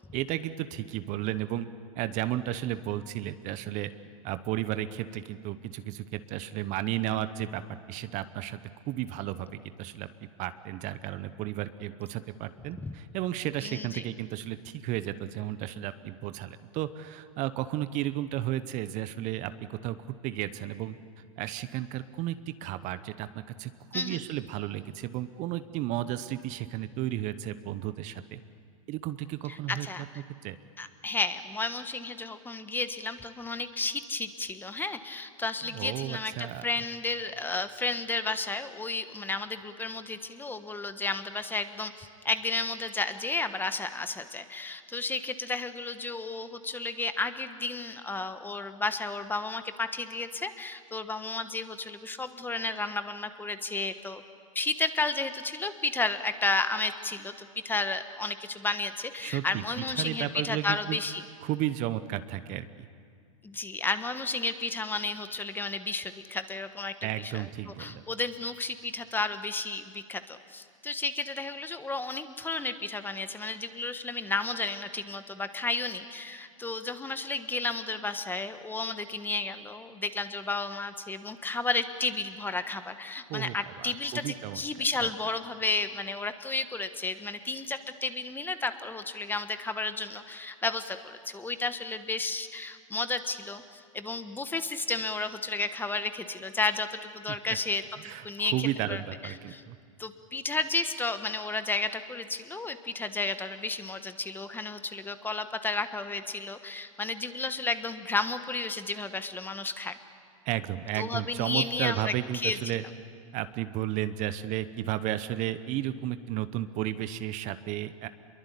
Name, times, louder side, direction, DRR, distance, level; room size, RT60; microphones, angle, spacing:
voice 1, 0.1-1.7 1.9-3.9 4.2-7.6 7.9-8.6 8.9-10.1 10.4-20.0 20.2-21.0 21.4-23.3 23.6-28.4 28.9-29.9 30.4-30.6 35.7-36.6 59.2-59.6 60.0-61.0 61.4-62.9 67.0-68.0 83.3-84.6 85.0-85.1 98.0-99.8 110.4-112.8 113.3-118.1, right 13 dB, 45° right, 13 dB, 1.0 m, -33 dB
voice 2, 13.6-14.1 23.9-24.2 29.5-30.1 30.8-54.2 54.5-61.2 63.4-67.5 67.8-97.8 98.2-99.6 100.0-109.9 110.9-112.6, left 3 dB, 10° left, 10 dB, 1.3 m, -32 dB
26.5 x 22.5 x 8.4 m, 2.2 s
hypercardioid pair, 100°, 18 cm